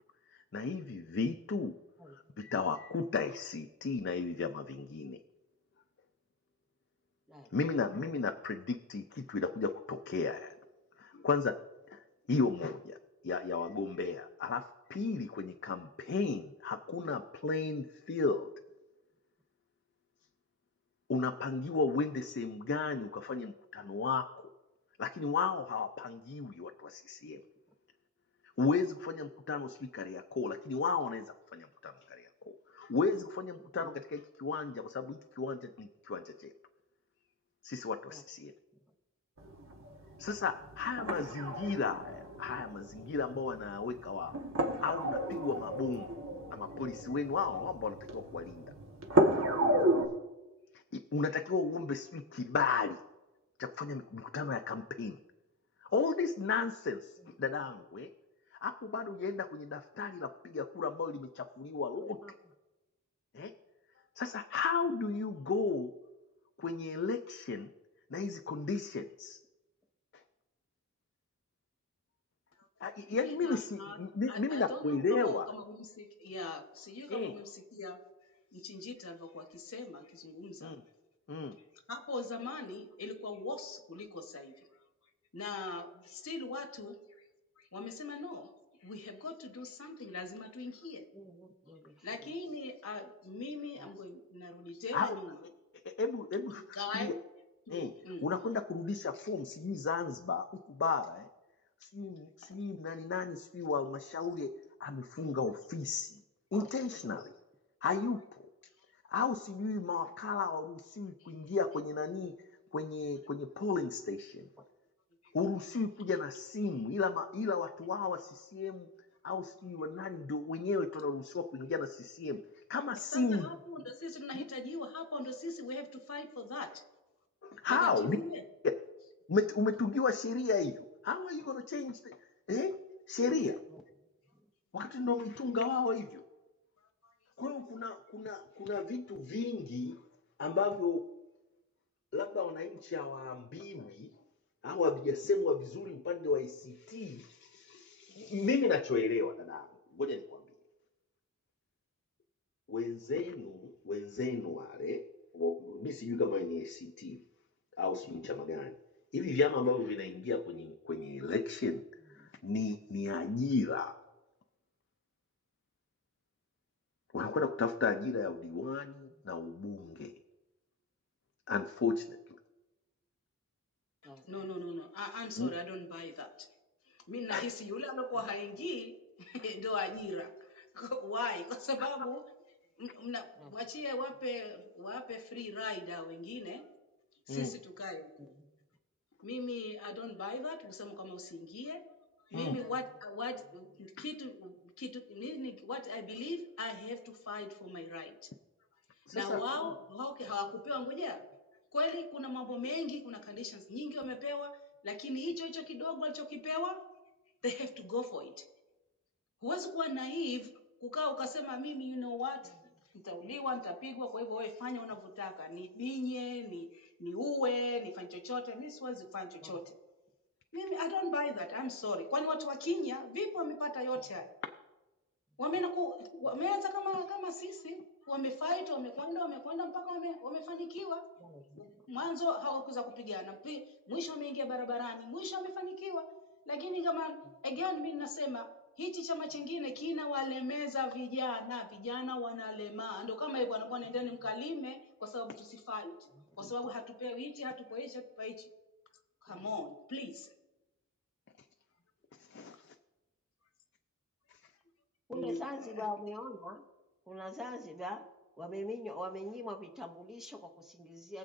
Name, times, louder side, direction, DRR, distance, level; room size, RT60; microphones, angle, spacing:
voice 1, 0.5-1.7 2.1-5.2 7.5-10.5 11.0-11.5 11.9-12.0 12.3-13.0 13.2-14.6 14.9-18.5 21.1-24.2 25.0-27.4 28.6-31.3 31.5-36.5 37.6-38.5 40.2-44.4 44.8-46.1 46.5-48.6 50.7-53.0 53.6-55.2 55.9-57.1 57.4-58.1 58.6-62.2 63.3-63.5 64.2-65.9 66.6-67.7 68.1-69.4 72.8-75.5 77.1-77.4 80.6-80.8 81.3-81.6 94.9-95.2 95.8-97.1 97.7-97.9 98.2-101.3 101.8-104.5 104.8-106.2 106.5-107.3 107.8-108.4 109.1-112.3 112.7-114.4 115.3-118.9 119.2-122.4 122.7-123.5 124.3-124.4 127.4-128.2 128.6-128.7 129.3-132.2 132.5-132.8 133.1-133.6 134.7-136.2 137.4-140.0 140.4-141.0 142.1-144.1 144.6-149.7 149.9-150.4 152.7-155.0 155.3-157.2 157.8-158.8 159.1-161.8 162.1-163.9 167.1-170.1 171.5-172.2 175.4-175.5 177.3-177.4 187.3-187.5 192.3-192.6 194.0-194.1 199.1-199.4 246.4-246.5 252.3-252.7, left 4 dB, 50° left, 7 dB, 0.4 m, -34 dB
sound 1, 39.4-50.1, right 1 dB, 65° right, 1.3 m, -34 dB
voice 2, 62.0-62.3 91.1-92.3 93.8-93.9 106.5-106.7 133.7-133.8 162.2-162.3 174.0-174.4 183.4-183.5 188.2-188.5 192.6-192.8 199.5-199.8 212.4-212.6 219.4-219.5 231.2-231.7 249.3-249.5 255.1-256.6 257.1-258.0 258.4-261.2, left 1 dB, ahead, 4 dB, 0.6 m, -44 dB
voice 3, 73.2-74.0 74.3-78.0 78.5-80.7 81.9-84.5 85.3-86.9 87.7-88.5 88.8-91.0 92.0-95.3 96.8-97.1 97.7-98.3 122.9-126.7 127.7-128.4 174.3-176.3 177.1-180.3 180.6-182.2 182.8-186.6 187.3-188.3 189.2-191.8 192.3-198.1 199.1-201.2 201.7-204.5 204.8-206.8 207.4-208.3 209.4-210.5 210.8-212.4 213.0-216.7 217.0-219.6 220.5-224.3 225.4-227.8 228.1-231.0 231.5-236.0 236.5-237.2 237.4-238.5 238.8-245.9 246.4-248.5 249.2-250.3 255.1-255.4 255.7-255.8, left 3 dB, 70° left, 5 dB, 1.1 m, -38 dB
22.5 x 7.6 x 2.6 m, 1.1 s
head